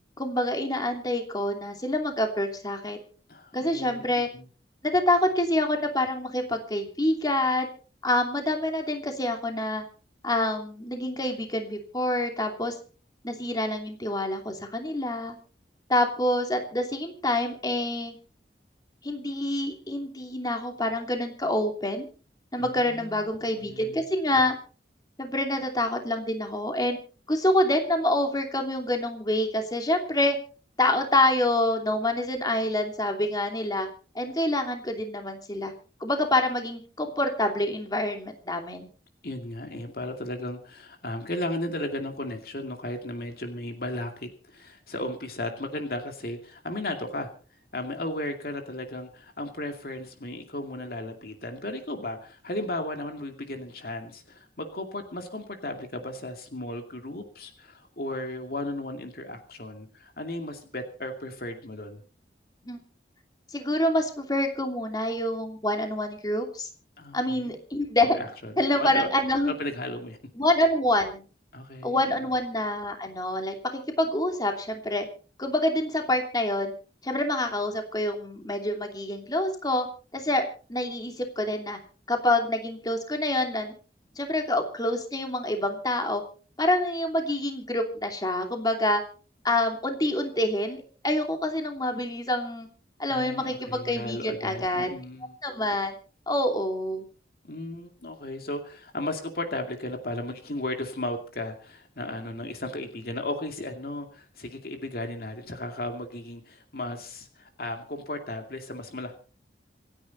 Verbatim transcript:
Kumbaga inaantay ko na sila mag-approach sa'kin. Kasi siyempre Hmm. natatakot kasi ako na parang makipagkaibigan, um, madami na din kasi ako na, um, naging kaibigan before tapos nasira lang yung tiwala ko sa kanila. Tapos at the same time, eh, hindi hindi na ako parang gano'n ka-open na magkaroon ng Hmm, bagong kaibigan okey. kasi nga siyempre natatakot lang din ako and gusto ko din na ma-overcome yung gano'ng way kasi siyempre tao tayo, no man is an island sabi nga nila and kailangan ko din naman sila. Kumbaga para maging komportable yung environment namin. Yun nga, eh, para talagang, um, kailangan din talaga ng connection 'no, kahit na medyo may balakid sa umpisa at maganda kasi aminado ka, ah, may aware ka na talagang ang preference mo, eh, ikaw muna lalapitan. Pero ikaw ba, halimbawa naman mabibigyan ng chance, mag-comport mas komportable ka ba sa small groups or one-on-one interaction? Ano yung mas bet or preferred mo dun? Hmm. Siguro mas prefer ko muna yung one-on-one groups. I Ah, mean hindi, interaction. hala parang Ano ano, ano pinaghalo mo yun? one-on-one. Okey. One-on-one na ano, like pakikipag-usap siyempre. Kumbaga dun sa part na yun, siyempre makakausap ko yung medyo magiging close ko, kasi naiisip ko din na kapag naging close ko na yun na siyempre ka close niya yung mga ibang tao, parang yun yung magiging group na siya. Kumbaga, um, unti-untihin. Ayoko kasi ng mabilisang, alam mo yun, Ah, okey. Halo makikipagkaibigan agad, agad. mm. Naman, oo. Hmm, okey. So, ah, mas komportable ka na parang magiging word of mouth ka ng ano, ng isang kaibigan na, "Okey si ano, sige kaibiganin natin." Tsaka ka magiging mas, ah, komportable sa mas mala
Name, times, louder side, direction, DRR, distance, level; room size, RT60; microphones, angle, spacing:
voice 1, 0.2-3.0 3.5-4.3 4.8-7.7 8.0-9.8 10.2-12.7 13.2-15.4 15.9-18.2 19.0-22.0 22.5-24.5 25.2-27.0 27.3-30.4 30.8-33.9 34.1-35.7 36.0-38.9 62.6-62.8 63.5-66.7 67.1-68.2 68.6-69.5 70.4-71.2 71.8-75.1 75.4-76.7 77.0-79.9 80.1-81.8 82.1-83.7 84.2-86.2 86.6-89.0 89.4-92.7 93.0-95.0 95.4-95.9 96.3-97.1, left 1 dB, 25° left, 4 dB, 2.9 m, -26 dB
voice 2, 3.3-4.0 4.3-4.5 22.6-23.3 23.6-24.0 39.2-47.3 47.7-62.0 67.0-67.5 68.1-68.5 68.8-69.1 69.5-70.2 71.5-72.3 93.1-95.3 97.4-109.1, left 1 dB, 60° left, 5 dB, 2.5 m, -35 dB
27.0 x 10.0 x 4.2 m, 0.39 s
head